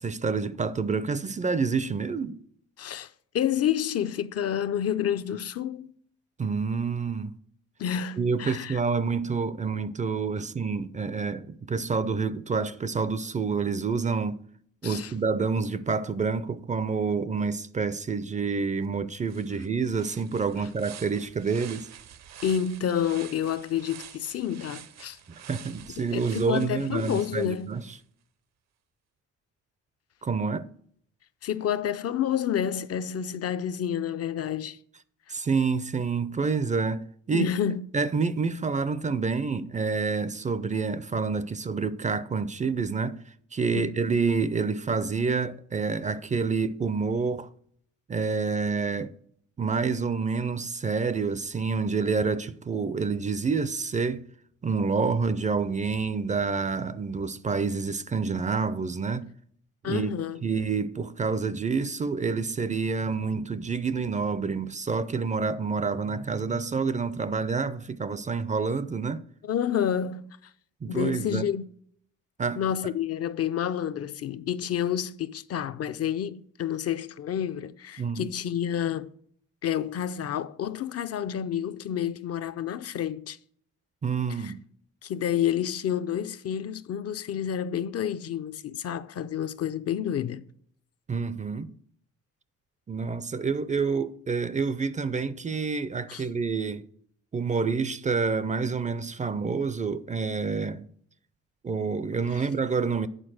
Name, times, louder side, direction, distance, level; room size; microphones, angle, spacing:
voice 1, 0.0-2.4 6.4-7.3 8.2-14.4 14.8-21.9 25.5-27.9 30.2-30.7 35.3-37.5 37.9-43.2 43.5-47.5 48.1-49.1 49.6-54.3 54.6-59.3 59.8-69.2 70.8-71.5 72.4-72.6 78.0-78.2 84.0-84.6 91.1-91.7 92.9-96.8 97.3-100.8 101.6-103.1, right 5 dB, 25° right, 0.4 m, -28 dB
voice 2, 2.8-5.9 7.8-8.8 14.8-15.1 22.4-25.2 26.1-27.7 31.4-34.8 37.3-37.9 43.7-43.9 59.8-60.4 69.4-70.4 70.9-71.6 72.6-79.1 79.6-83.4 84.3-84.5 85.0-90.4 96.1-96.2, left 9 dB, 55° left, 0.5 m, -29 dB
Walk - Leafs, 18.8-18.9 19.2-28.0, right 10 dB, 60° right, 0.7 m, -47 dB
9.0 x 4.2 x 6.3 m
cardioid pair, 90°, 30 cm